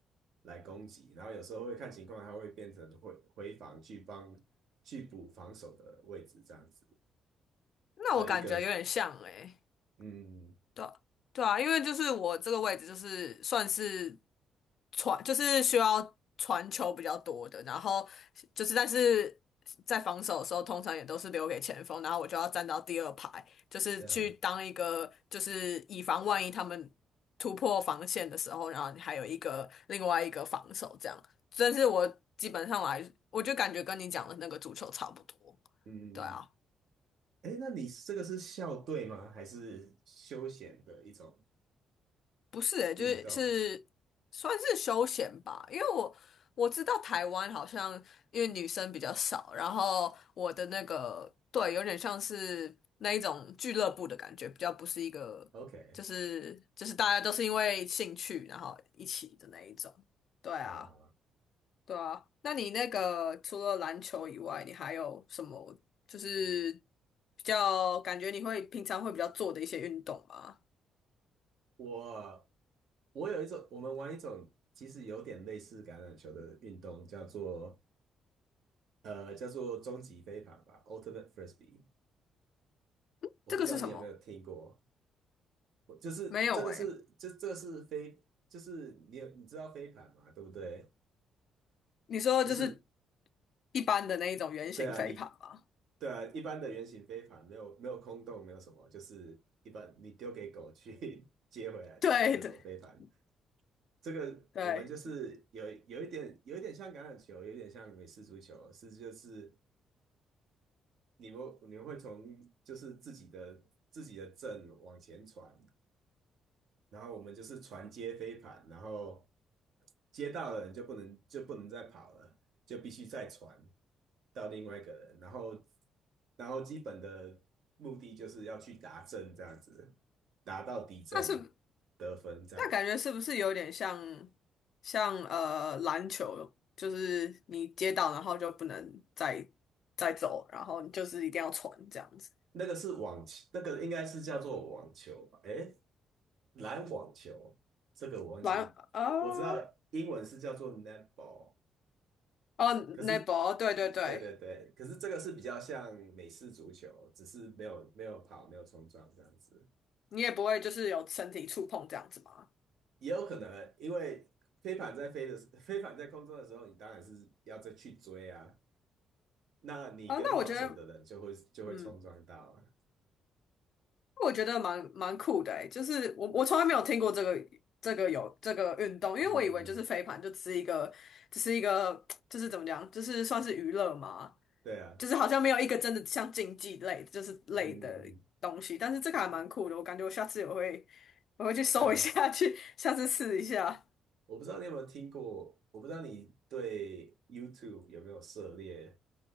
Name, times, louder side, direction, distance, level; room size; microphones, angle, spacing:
voice 1, 0.4-4.4 4.8-6.7 8.2-8.6 10.0-10.5 24.0-24.3 35.9-36.5 37.4-41.4 43.0-43.5 55.5-56.0 60.6-61.1 71.8-72.4 73.1-74.5 74.8-77.8 79.0-81.8 83.5-84.8 85.9-88.2 88.5-90.9 92.4-92.7 94.8-95.2 96.0-99.4 99.6-103.1 104.0-109.5 111.2-113.6 113.9-115.7 116.9-119.2 120.1-122.3 122.7-123.7 124.3-125.6 126.4-127.4 127.8-129.9 130.5-131.4 132.0-132.7 142.5-145.8 146.5-147.6 148.0-148.7 149.0-151.5 153.0-153.2 154.1-159.7 163.0-164.3 164.6-168.6 169.6-172.7 179.2-179.7 184.6-185.0 187.5-188.2 191.8-192.0 194.3-199.0, right 5 dB, 70° right, 1.1 m, -43 dB
voice 2, 8.0-9.5 10.8-11.0 11.3-14.2 14.9-16.1 16.4-18.3 18.6-19.3 19.9-23.4 23.7-26.9 27.4-31.2 31.5-35.2 36.1-36.4 42.5-43.8 44.3-46.2 46.6-52.7 53.0-55.5 56.0-59.9 60.4-60.9 61.9-65.8 66.1-66.8 67.4-70.5 83.5-84.0 86.3-86.8 92.1-92.7 93.7-95.6 102.0-102.6 104.6-104.8 131.1-131.4 132.6-134.3 134.8-136.5 136.8-139.5 140.0-142.2 148.4-148.7 148.9-149.6 152.6-154.2 160.1-162.4 170.1-170.7 171.7-171.9 174.2-177.5 177.8-182.0 182.3-184.3 185.0-188.1 188.4-191.0 191.4-193.8, left 8 dB, 60° left, 0.4 m, -33 dB
5.9 x 2.2 x 3.7 m
cardioid pair, 90°, 0 cm